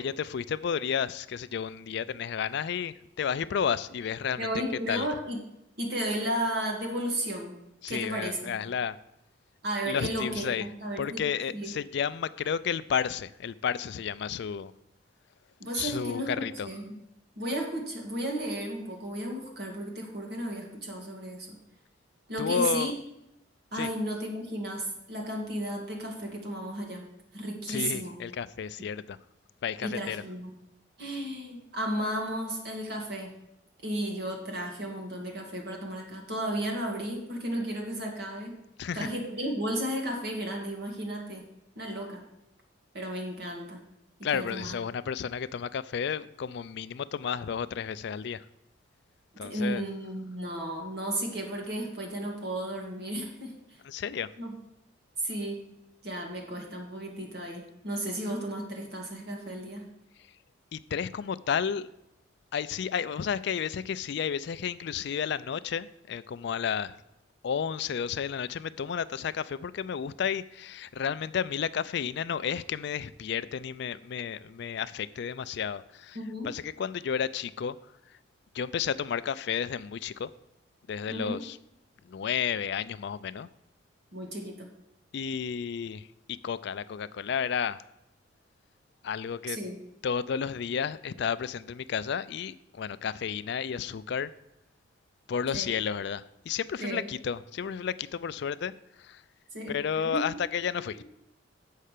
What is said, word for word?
ya te fuiste, podrías, qué sé yo, un día tenés ganas y te vas y probás y ves Me realmente voy, qué tal. pruebo y, y te doy la devolución. ¿Qué te Sí, me, me parece? das la, A ver, los el ok. tips ahí. A ver, Porque ti- eh, se sí. llama, creo que el Parse, el Parse se llama su, Vos sabés que su no carrito. escuché. Voy a escuchar, voy a leer un poco, voy a buscar porque te juro que no había escuchado sobre eso. Lo que Tuvo, sí, sí, ay, no te imaginas la cantidad de café que tomamos allá. sí, el Riquísimo. café, cierto. País Y cafetero. trajimos. Amamos el café. Y yo traje un montón de café para tomar acá. Todavía no abrí porque no quiero que se acabe. Traje tres bolsas de café grandes, imagínate. Una loca. Pero me encanta. Y Claro, quiero pero si sos tomar. una persona que toma café, como mínimo tomás dos o tres veces al día. Entonces, Mm, No, no, sí que porque después ya no puedo dormir. ¿en serio? No. Sí, ya me cuesta un poquitito ahí. No sé si vos tomas tres tazas de café al día. Y tres como tal, hay, sí, hay, vos sabés que hay veces que sí, hay veces que inclusive a la noche, eh, como a las once doce de la noche, me tomo una taza de café porque me gusta y realmente a mí la cafeína no es que me despierte ni me, me, me afecte demasiado. Pasa Ujú. que cuando yo era chico, yo empecé a tomar café desde muy chico, desde los Ujú. nueve años más o menos, Muy chiquito. y, y Coca, la Coca-Cola era algo que Sí. todos los días estaba presente en mi casa y bueno, cafeína y azúcar por los Sí, cielos, ¿verdad? Y siempre fui sí, flaquito, siempre fui flaquito por suerte, sí. pero hasta que ya no fui.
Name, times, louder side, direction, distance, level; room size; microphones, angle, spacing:
voice 1, 0.0-4.5 4.9-5.1 7.8-9.0 9.9-10.6 11.0-14.7 15.7-16.7 22.4-22.9 23.7-23.9 27.7-29.2 29.6-30.2 38.8-39.1 44.2-48.4 49.4-49.8 53.8-54.3 60.7-61.9 62.5-67.0 67.4-76.2 76.4-77.8 78.5-80.3 80.9-81.6 82.1-83.5 85.1-87.8 89.0-89.6 90.0-94.3 95.3-98.7 99.0-99.2 99.7-101.0, left 7 dB, 60° left, 0.3 m, -32 dB
voice 2, 4.4-5.4 5.8-7.6 7.9-8.6 9.6-11.7 15.6-17.0 17.4-21.6 22.3-22.9 23.7-27.1 27.3-28.2 28.8-28.9 29.8-30.5 31.0-33.3 33.8-38.5 38.9-41.5 41.8-42.2 42.9-43.8 44.3-44.8 49.4-53.8 54.4-54.6 55.2-55.6 56.0-59.9 76.1-76.5 81.1-81.4 84.1-84.7 89.5-89.8 95.5-95.7 96.8-97.1 99.5-100.2 100.7-101.0, right 1 dB, 55° right, 2.0 m, -34 dB
7.4 x 5.6 x 6.6 m
head